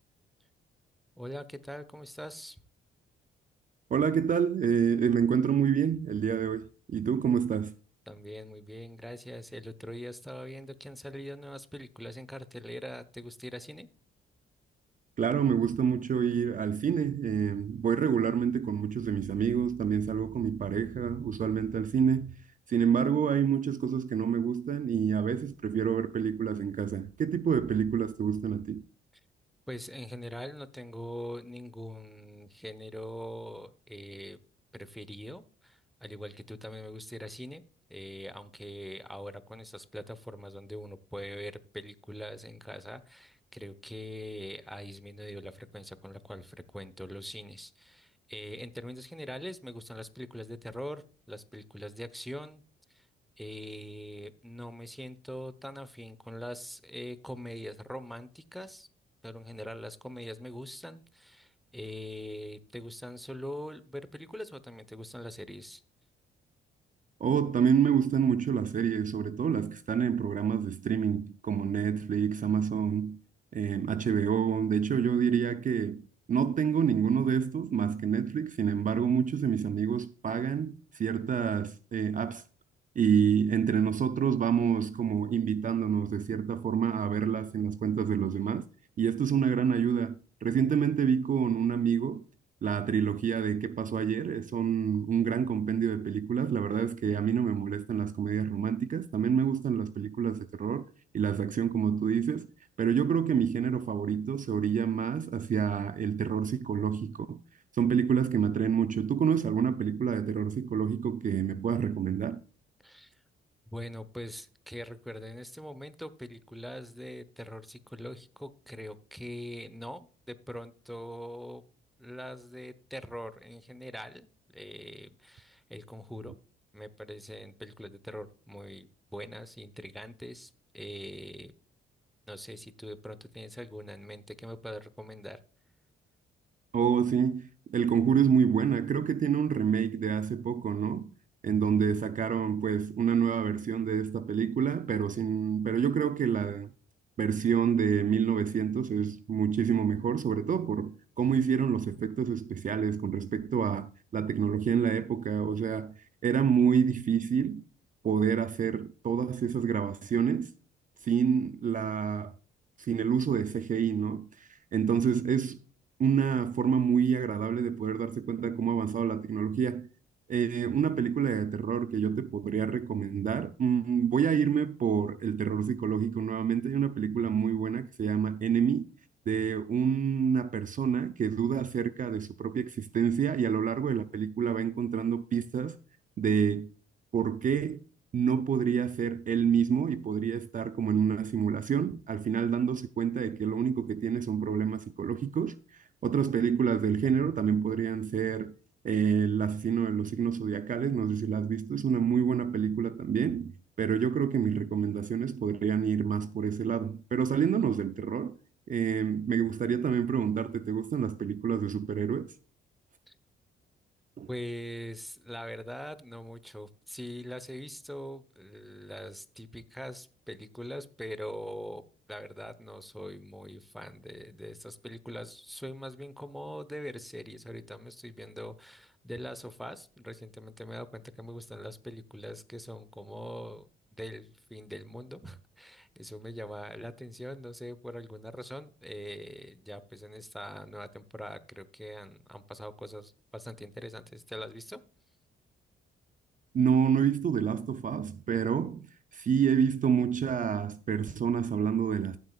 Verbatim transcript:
Hola, ¿qué tal? ¿Cómo estás? Hola, ¿qué tal? Eh, eh, me encuentro muy bien el día de hoy. ¿Y tú cómo estás? También muy bien, gracias. El otro día estaba viendo que han salido nuevas películas en cartelera. ¿Te gusta ir a cine? Claro, me gusta mucho ir al cine. Eh, voy regularmente con muchos de mis amigos, también salgo con mi pareja, usualmente al cine. Sin embargo, hay muchas cosas que no me gustan y a veces prefiero ver películas en casa. ¿Qué tipo de películas te gustan a ti? Pues en general no tengo ningún género eh, preferido. Al igual que tú también me gusta ir a cine. Eh, aunque ahora con estas plataformas donde uno puede ver películas en casa, creo que ha disminuido la frecuencia con la cual frecuento los cines. Eh, en términos generales, me gustan las películas de terror, las películas de acción. Eh, no me siento tan afín con las eh, comedias románticas, pero en general las comedias me gustan. Eh, ¿te gustan solo ver películas o también te gustan las series? Oh, también me gustan mucho las series, sobre todo las que están en programas de streaming como Netflix, Amazon, eh, H B O. De hecho, yo diría que no tengo ninguno de estos más que Netflix. Sin embargo, muchos de mis amigos pagan ciertas eh, apps y entre nosotros vamos como invitándonos de cierta forma a verlas en las cuentas de los demás. Y esto es una gran ayuda. Recientemente vi con un amigo la trilogía de ¿Qué pasó ayer? eh, Son un gran compendio de películas. La verdad es que a mí no me molestan las comedias románticas, también me gustan las películas de terror y las de acción como tú dices, pero yo creo que mi género favorito se orilla más hacia el terror psicológico. Son películas que me atraen mucho. ¿Tú conoces alguna película de terror psicológico que me puedas recomendar? Bueno, pues que recuerdo en este momento películas de terror psicológico, creo que no. De pronto las de terror en general, eh, El Conjuro, me parecen películas de terror muy buenas, intrigantes. Eh, no sé si tú de pronto tienes alguna en mente que me puedas recomendar. Oh, sí, El Conjuro es muy buena. Creo que tiene un remake de hace poco, ¿no? En donde sacaron pues una nueva versión de esta película, pero sin, pero yo creo que la versión de mil novecientos es muchísimo mejor, sobre todo por cómo hicieron los efectos especiales con respecto a la tecnología en la época. O sea, era muy difícil poder hacer todas esas grabaciones sin la, sin el uso de C G I, ¿no? Entonces es una forma muy agradable de poder darse cuenta de cómo ha avanzado la tecnología. Eh, una película de terror que yo te podría recomendar, mm, voy a irme por el terror psicológico nuevamente. Hay una película muy buena que se llama Enemy, de una persona que duda acerca de su propia existencia y a lo largo de la película va encontrando pistas de por qué no podría ser él mismo y podría estar como en una simulación, al final dándose cuenta de que lo único que tiene son problemas psicológicos. Otras películas del género también podrían ser eh, El asesino de los signos zodiacales, no sé si la has visto, es una muy buena película también, pero yo creo que mis recomendaciones podrían ir más por ese lado. Pero saliéndonos del terror, eh, me gustaría también preguntarte, ¿te gustan las películas de superhéroes? Pues la verdad, no mucho. Sí las he visto, las típicas películas, pero la verdad no soy muy fan de, de estas películas. Soy más bien como de ver series. Ahorita me estoy viendo de las sofás. Recientemente me he dado cuenta que me gustan las películas que son como del fin del mundo. Eso me llama la atención, no sé, por alguna razón. Eh, ya pues en esta nueva temporada creo que han, han pasado cosas bastante interesantes. ¿Te las has visto? No, no he visto The Last of Us, pero sí he visto muchas personas hablando de la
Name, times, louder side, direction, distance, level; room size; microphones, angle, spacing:
voice 1, 1.2-2.6 8.1-13.9 29.7-34.4 34.7-37.6 37.9-52.6 52.9-53.1 53.4-58.9 59.2-65.8 112.8-113.2 113.7-121.6 122.0-126.4 126.7-131.5 132.3-135.4 213.1-213.2 214.3-221.8 222.1-233.7 234.0-244.8, equal, ahead, 1.0 m, -43 dB
voice 2, 3.9-7.7 15.2-22.4 22.7-28.8 67.2-73.2 73.5-76.0 76.3-82.4 83.0-88.7 89.0-92.2 92.6-100.9 101.1-102.5 102.8-107.4 107.7-112.4 136.7-141.1 141.4-146.7 147.2-155.9 156.2-157.6 158.0-160.5 161.0-162.3 162.8-165.6 166.0-169.9 170.3-178.9 179.3-185.8 186.2-186.7 187.1-187.8 188.1-198.5 198.8-208.4 208.7-212.3 214.2-214.3 246.5-248.9 249.1-252.2, right 7 dB, 40° right, 0.5 m, -28 dB
14.5 x 7.7 x 2.4 m
cardioid pair, 90°, 20 cm